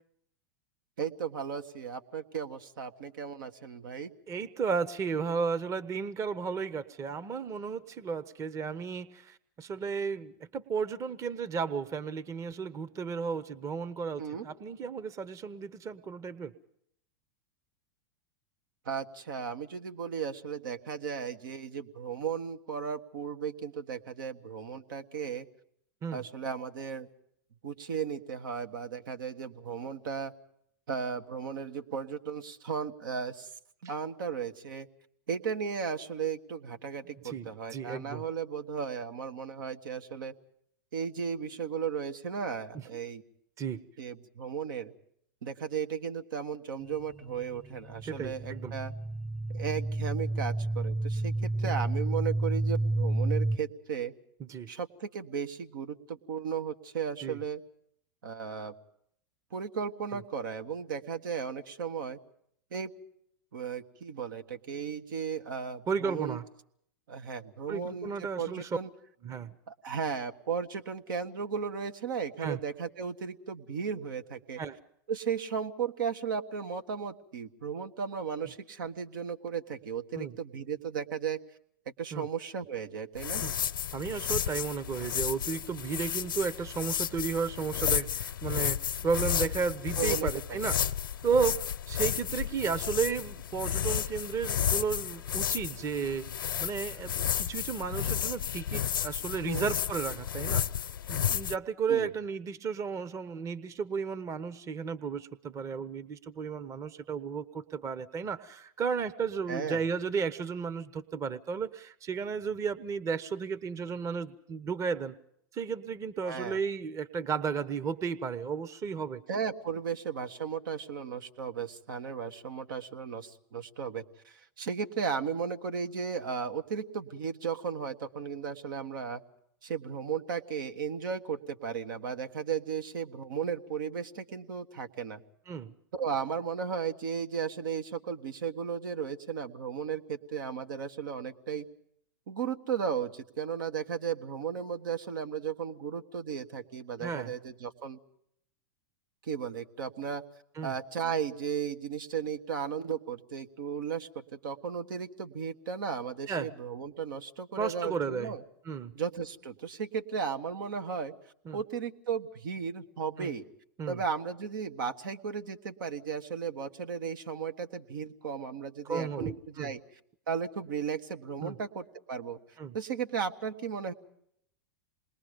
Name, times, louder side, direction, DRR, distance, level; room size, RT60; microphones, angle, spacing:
voice 1, 1.0-4.1 14.2-14.5 18.8-25.5 26.1-27.1 27.6-30.3 30.9-33.5 33.8-34.9 35.3-40.3 40.9-43.2 44.0-44.9 45.4-48.9 49.5-54.1 54.7-57.6 58.2-58.7 59.5-62.2 62.7-62.9 63.5-66.4 67.1-68.9 69.7-74.6 75.1-81.4 82.0-83.4 90.0-90.6 99.5-99.7 101.9-102.1 109.5-109.8 116.2-116.6 119.3-129.2 129.6-135.2 135.9-141.7 142.3-148.0 149.2-150.2 150.6-158.4 158.9-161.1 161.5-163.4 163.9-169.8 170.3-172.4 172.7-173.9, right 6 dB, 75° right, 6 dB, 1.6 m, -35 dB
voice 2, 4.3-16.5 26.0-26.2 37.2-38.2 43.6-43.8 48.0-48.7 54.4-54.7 57.2-57.4 60.1-60.2 65.9-66.4 67.7-68.8 69.2-69.5 72.4-72.6 74.6-74.7 80.1-80.4 82.1-82.2 83.4-83.5 83.9-88.8 89.0-90.8 91.2-96.3 96.6-100.6 101.1-115.1 115.5-119.2 135.5-135.7 147.0-147.3 150.6-150.8 156.3-156.5 157.5-158.3 158.7-158.9 161.5-161.6 163.2-163.3 163.8-164.0 168.9-169.7 171.4-171.6 172.6-172.8, right 6 dB, 30° right, 12 dB, 1.0 m, -33 dB
sound 1, 47.2-47.3 47.5-53.6, right 2 dB, ahead, 0.8 m, -30 dB
sound 2, 83.2-101.6, left 9 dB, 80° left, 0.8 m, -32 dB
27.5 x 21.0 x 5.2 m, 0.71 s
hypercardioid pair, 110°, 11 cm